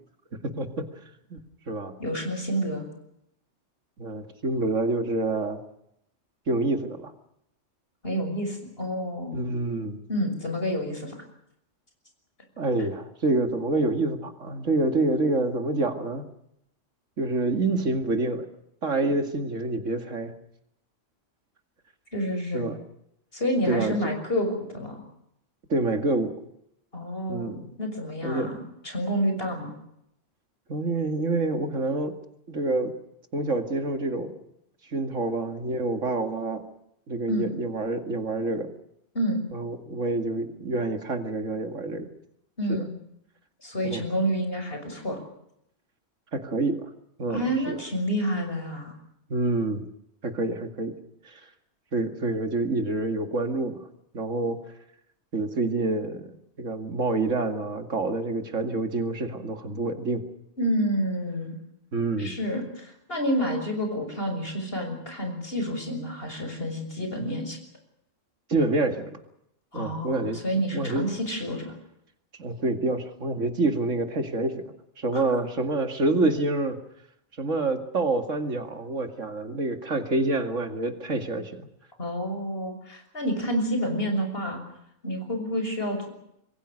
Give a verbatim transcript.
是吧？有什么心得？嗯，心得就是挺有意思的吧。很有意思哦。嗯，嗯，怎么个有意思法？哎呀，这个怎么个有意思法啊？这个这个这个怎么讲呢？就是阴晴不定的。大 A 的心情你别猜，是是是，是吧？所以你还对吧？是买个股的了。对，买个股，哦，嗯，那怎么样而且啊？成功率大吗？因为因为我可能这个从小接受这种熏陶吧，因为我爸我妈这个也也嗯玩儿也玩儿这个，嗯然后我也就愿意看这个，愿意玩儿这个，是的，嗯，所以成嗯，功率应该还不错了。还可以吧，嗯，哎，那是的，挺厉害的呀。嗯，还可以还可以，所以所以说就一直有关注嘛，然后这个最近这个贸易战啊，搞得这个全球金融市场都很不稳定，嗯，嗯。是。那你买这个股票，你是算看技术型的，还是分析基本面型的？基本面型的，嗯，我感哦，觉，所以你是我感觉，长期持有者。嗯，对，比较长，我感觉技术那个太玄学了，什么什么十字星，什么倒三角，我天呐，那个看 K 线的，我感觉太玄学了。哦，那你看基本面的话，你会不会需要做？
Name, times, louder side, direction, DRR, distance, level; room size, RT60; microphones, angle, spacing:
voice 1, 0.4-0.9 1.3-1.4 1.7-1.9 4.0-5.6 6.5-7.1 9.3-10.0 12.6-16.2 17.2-18.5 18.8-20.3 22.5-22.8 23.6-24.0 25.7-26.3 27.3-27.6 28.2-28.5 30.7-32.1 32.5-32.9 33.3-34.3 34.9-36.6 37.1-38.7 39.5-42.1 42.7-42.9 43.8-44.0 46.3-46.9 47.2-47.8 49.3-49.8 50.2-50.9 51.2-51.5 51.9-53.9 54.1-54.6 55.3-60.2 61.9-62.3 68.5-69.2 69.7-70.4 70.7-71.1 72.4-74.6 75.0-76.8 77.4-81.6, right 2 dB, 85° right, 7 dB, 2.7 m, -27 dB
voice 2, 2.0-2.8 8.0-9.4 10.1-11.2 22.1-22.7 23.3-25.0 26.9-29.8 37.3-37.5 39.1-39.4 42.6-42.9 43.6-45.2 47.3-48.9 60.6-61.6 62.2-67.6 69.7-71.8 75.1-75.2 82.0-84.6 85.0-86.1, equal, 50° left, 5 dB, 6.6 m, -29 dB
26.5 x 22.5 x 6.6 m, 0.77 s
omnidirectional pair, 1.3 m